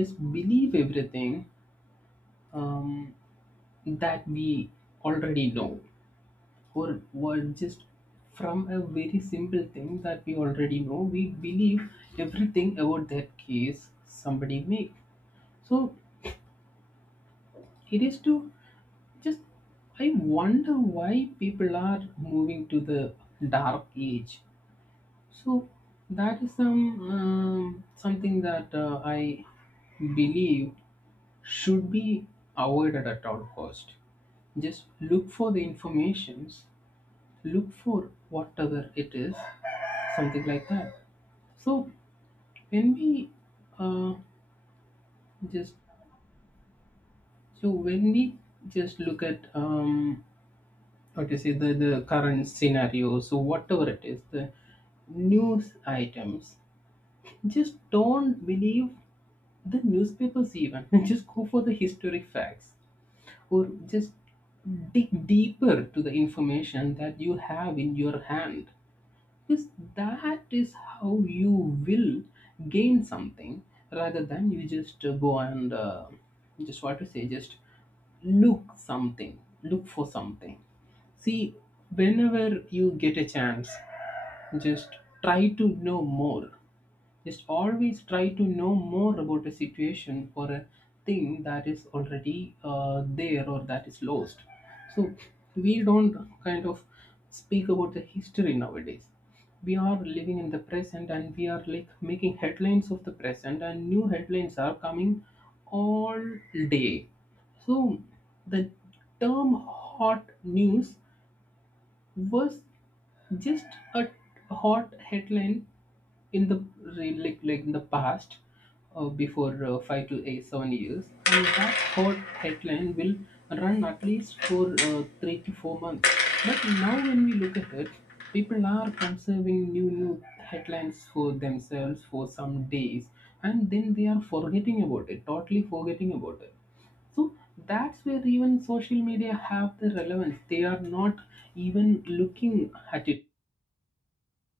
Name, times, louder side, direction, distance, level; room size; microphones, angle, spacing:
voice 1, 0.0-1.4 2.5-3.1 3.9-4.7 5.0-5.8 6.7-7.8 8.4-13.8 14.1-14.9 15.7-16.0 16.2-16.3 17.5-18.5 19.2-19.4 20.0-23.1 23.4-24.4 25.4-25.7 26.1-29.4 30.0-30.8 31.4-32.3 32.6-33.8 34.6-36.6 37.4-41.0 41.7-41.9 42.7-43.3 43.8-44.2 45.4-45.7 47.6-50.2 51.1-54.5 55.1-56.4 57.2-59.0 59.6-62.5 63.3-64.1 64.6-68.6 69.5-72.2 72.6-73.6 73.9-76.2 76.6-77.5 78.2-79.4 79.6-80.6 81.2-81.5 81.9-86.5 87.2-90.6 91.1-94.3 94.6-95.3 95.6-97.1 97.5-99.0 99.6-105.2 105.7-107.0 107.7-108.0 108.5-108.7 109.2-110.9 112.2-112.6 113.3-114.1 114.5-115.6 116.3-118.2 118.9-126.0 126.4-127.9 128.3-133.0 133.4-136.5 137.2-137.3 137.6-143.1, left 1 dB, 5° left, 0.4 m, -28 dB
sound 1, 121.0-121.1 121.3-122.8 123.6-123.7 124.0-125.0 126.0-128.3 128.9-129.1, left 3 dB, 45° left, 0.8 m, -27 dB
2.5 x 2.3 x 2.6 m
head